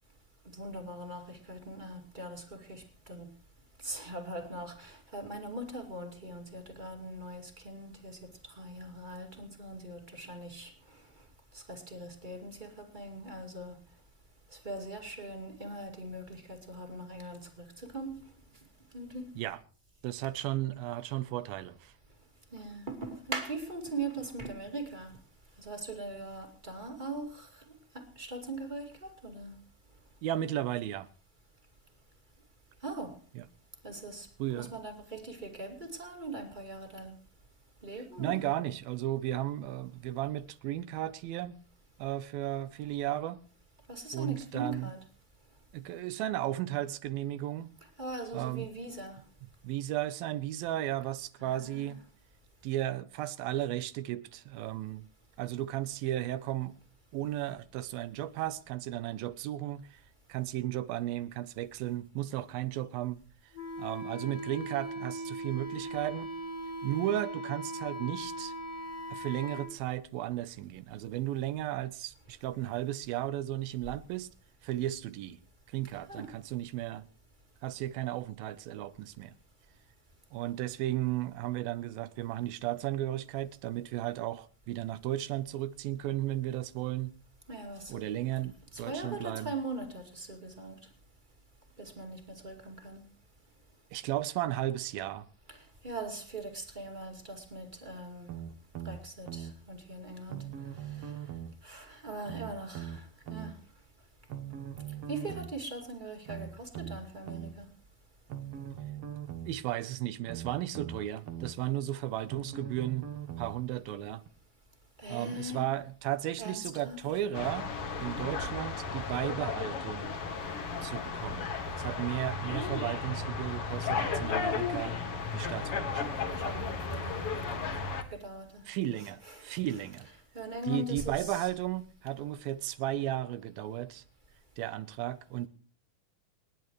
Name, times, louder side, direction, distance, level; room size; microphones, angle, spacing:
voice 1, 0.5-3.3 3.8-11.0 11.5-13.8 14.5-18.2 18.9-19.3 22.5-25.2 25.6-27.6 27.9-29.6 32.8-33.2 33.8-37.2 37.8-38.6 43.9-45.0 48.0-49.2 51.4-52.0 76.1-76.3 87.5-88.1 88.7-90.8 91.8-93.0 95.5-98.3 98.8-100.4 100.9-101.1 101.6-103.6 105.1-107.7 115.0-115.7 116.4-117.1 126.3-127.8 128.1-128.7 129.0-129.8 130.3-131.5, right 2 dB, 15° right, 1.8 m, -41 dB
voice 2, 20.0-21.9 30.2-31.1 34.4-34.7 38.2-41.6 42.0-43.4 44.1-44.9 45.7-47.7 48.3-48.7 49.6-52.0 52.6-55.0 55.4-56.7 57.1-60.0 60.3-63.2 63.8-66.3 66.8-68.5 69.1-74.3 74.6-75.4 75.7-77.1 77.6-79.3 80.3-87.1 87.9-89.5 93.9-95.3 109.5-113.1 113.4-114.2 115.1-117.7 118.0-120.1 120.8-121.5 121.8-125.0 125.3-126.1 128.7-130.1 130.7-134.0 134.6-135.5, right 14 dB, 80° right, 2.5 m, -34 dB
Wind instrument woodwind instrument, 63.5-69.7, right 1 dB, 70° left, 0.3 m, -39 dB
sound 1, 98.3-99.5 100.3-101.6 102.3-103.5 104.3-105.5 106.3-107.5 108.3-109.5 110.3-111.5 112.3-113.6 114.3-114.4, right 10 dB, 65° right, 1.6 m, -41 dB
sound 2, 117.3-128.0, left 5 dB, 50° left, 1.9 m, -34 dB
27.5 x 10.5 x 3.1 m
omnidirectional pair, 4.2 m